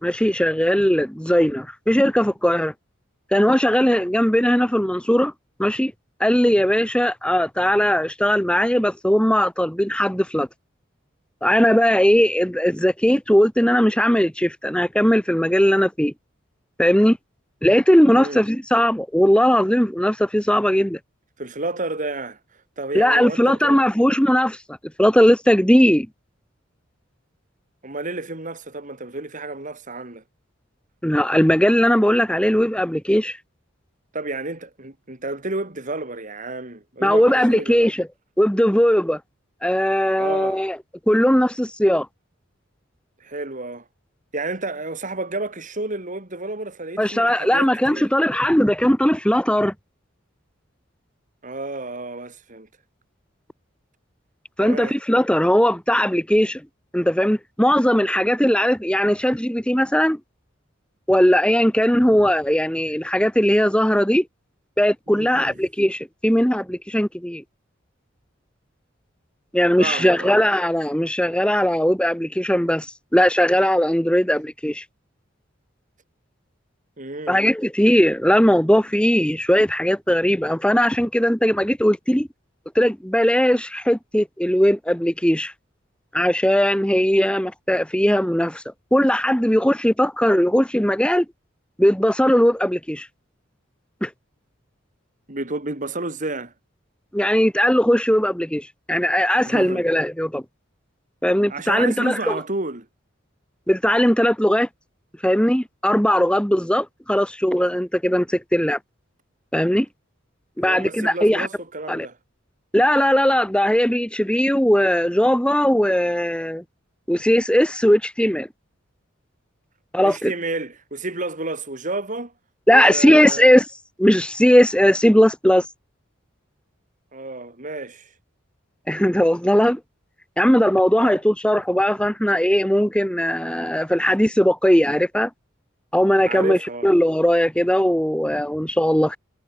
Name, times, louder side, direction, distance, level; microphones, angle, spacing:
voice 1, 0.0-2.7 3.3-5.3 5.6-5.9 6.2-10.5 11.4-16.1 16.8-17.2 17.6-21.0 22.9-24.6 25.0-26.1 31.0-33.4 37.0-38.1 38.4-39.2 39.6-40.8 41.1-42.1 47.0-49.7 54.6-56.6 56.9-60.2 61.1-64.3 64.8-67.4 69.5-72.9 73.1-74.8 77.3-82.3 82.7-85.5 86.1-88.6 88.9-91.2 91.8-93.1 94.0-94.1 97.1-100.4 101.2-102.4 103.7-104.7 105.2-108.8 109.5-109.9 110.6-111.5 111.9-112.1 112.7-116.6 117.1-118.5 119.9-120.3 122.7-123.6 124.0-125.6 128.9-129.8 130.4-135.3 135.9-139.2, equal, 5° left, 3.4 m, -18 dB
voice 2, 18.1-18.5 21.4-22.4 22.8-23.8 27.8-30.2 34.1-37.9 40.2-40.6 43.2-43.9 44.3-48.1 51.4-52.7 54.6-55.0 65.1-65.5 69.8-70.4 77.0-77.4 95.3-96.5 99.4-99.9 101.5-102.9 110.6-112.2 120.0-122.3 122.7-123.5 127.1-128.1 130.9-131.2 136.3-136.9, right 2 dB, 40° right, 3.4 m, -31 dB
head